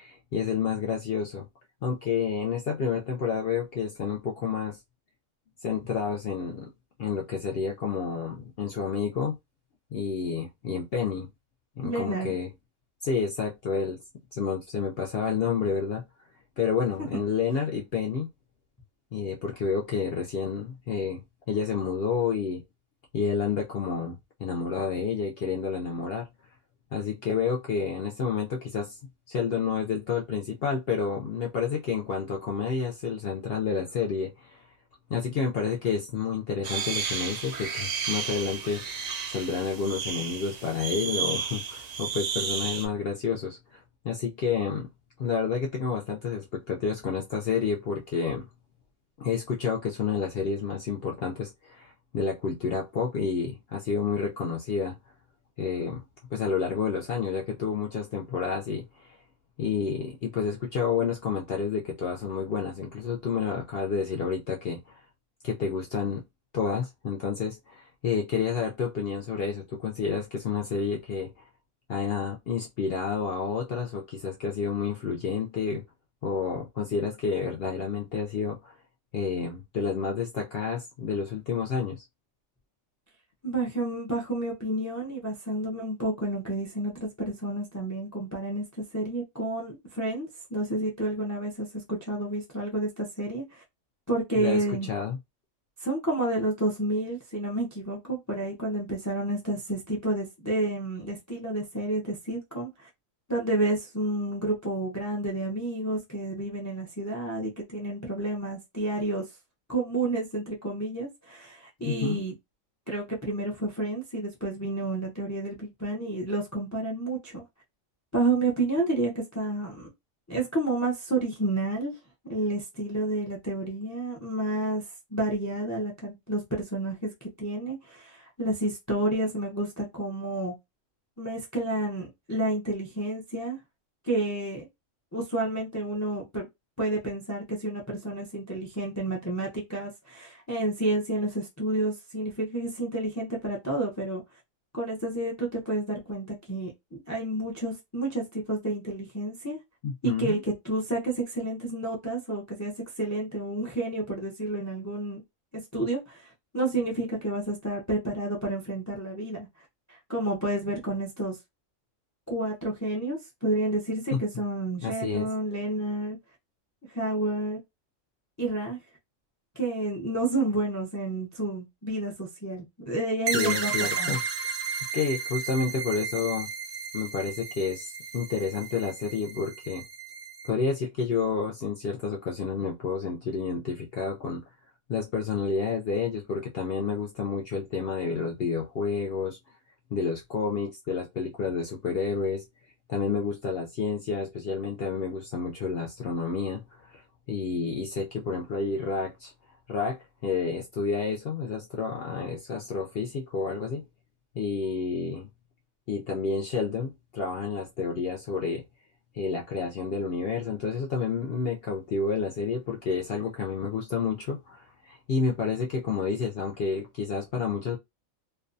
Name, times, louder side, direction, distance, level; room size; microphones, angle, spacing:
voice 1, 0.0-1.5 1.8-4.8 5.6-6.7 7.0-9.4 9.9-11.3 11.8-12.5 13.0-14.0 14.3-16.0 16.6-18.3 19.1-21.2 21.5-22.6 23.1-26.3 26.9-29.0 29.3-34.6 35.1-44.9 45.2-48.5 49.2-54.9 55.6-56.0 56.3-59.2 59.6-65.0 65.4-66.2 66.5-71.3 71.9-75.8 76.2-78.7 79.1-82.0 94.4-95.2 111.8-112.2 149.8-150.4 164.1-164.2 164.8-165.3 173.3-174.2 174.9-176.5 176.9-179.8 180.4-184.4 184.9-189.4 189.9-192.4 192.9-196.6 196.9-197.0 197.3-199.3 199.7-200.0 200.2-203.8 204.3-205.3 205.9-208.6 209.1-217.8, left 6 dB, 65° left, 0.6 m, -29 dB
voice 2, 11.8-12.3 17.1-17.2 83.4-93.6 94.1-94.9 95.8-102.9 103.3-109.2 109.7-112.3 112.9-117.4 118.1-119.9 120.3-121.9 122.2-124.8 125.1-127.1 127.4-130.5 131.2-133.6 134.0-134.7 135.1-136.5 136.8-144.2 144.7-149.6 150.0-150.4 150.6-152.7 153.0-155.2 155.5-159.5 159.9-161.4 162.3-166.2 166.9-167.6 168.4-168.8 169.6-174.2, right 1 dB, 25° left, 0.4 m, -30 dB
sound 1, 36.6-42.9, right 6 dB, 85° right, 0.3 m, -32 dB
sound 2, 173.3-180.5, right 6 dB, 65° right, 0.8 m, -33 dB
2.6 x 2.1 x 2.5 m
omnidirectional pair, 1.4 m